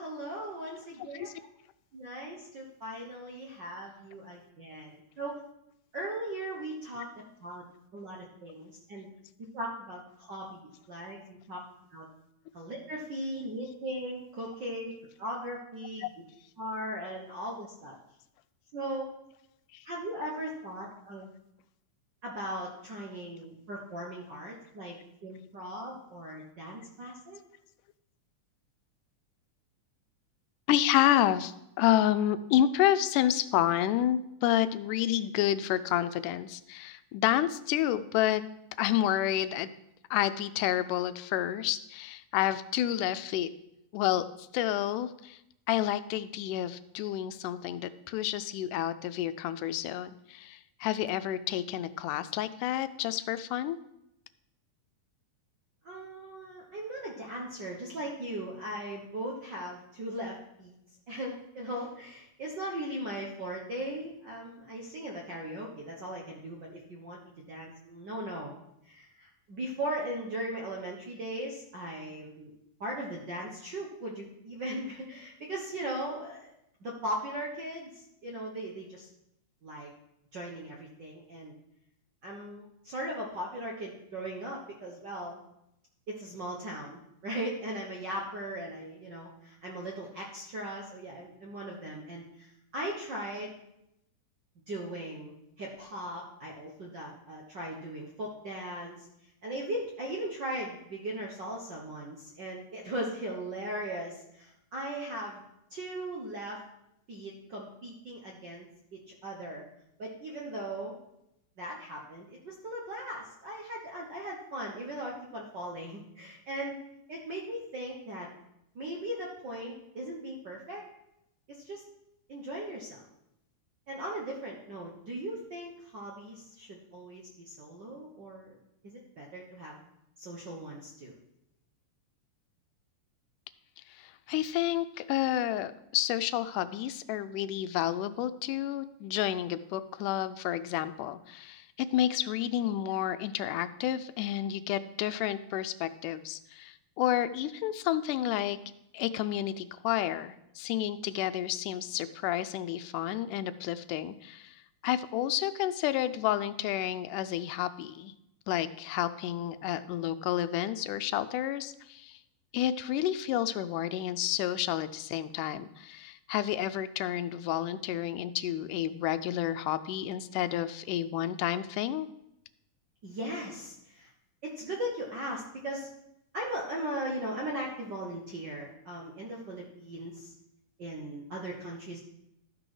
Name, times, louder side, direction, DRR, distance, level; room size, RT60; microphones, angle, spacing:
voice 1, 0.0-1.3 1.9-5.4 5.9-7.6 7.9-9.1 9.5-11.6 11.9-12.1 12.5-14.9 15.2-16.1 16.6-17.9 18.7-19.1 19.8-21.3 22.2-25.0 25.2-27.4 55.8-60.7 61.1-67.2 67.5-68.5 68.8-72.5 72.8-76.5 76.8-79.1 79.6-79.9 80.3-81.5 82.2-85.4 86.1-93.5 94.7-99.1 99.4-105.4 105.7-106.6 107.1-108.7 108.9-109.6 110.0-111.0 111.6-116.8 117.1-118.3 118.7-120.8 121.5-121.8 122.3-123.1 123.9-128.6 128.8-129.8 130.2-131.2 173.0-174.1 174.4-175.9 176.3-180.3 180.8-182.0, right 1 dB, 60° right, -1 dB, 1.2 m, -38 dB
voice 2, 30.7-38.4 38.8-39.7 40.1-43.5 43.9-45.4 45.7-53.8 133.9-148.6 148.9-154.6 154.8-158.1 158.5-162.2 162.5-172.1, left 12 dB, 90° left, 12 dB, 2.1 m, -30 dB
12.5 x 6.1 x 4.9 m, 0.82 s
omnidirectional pair, 3.5 m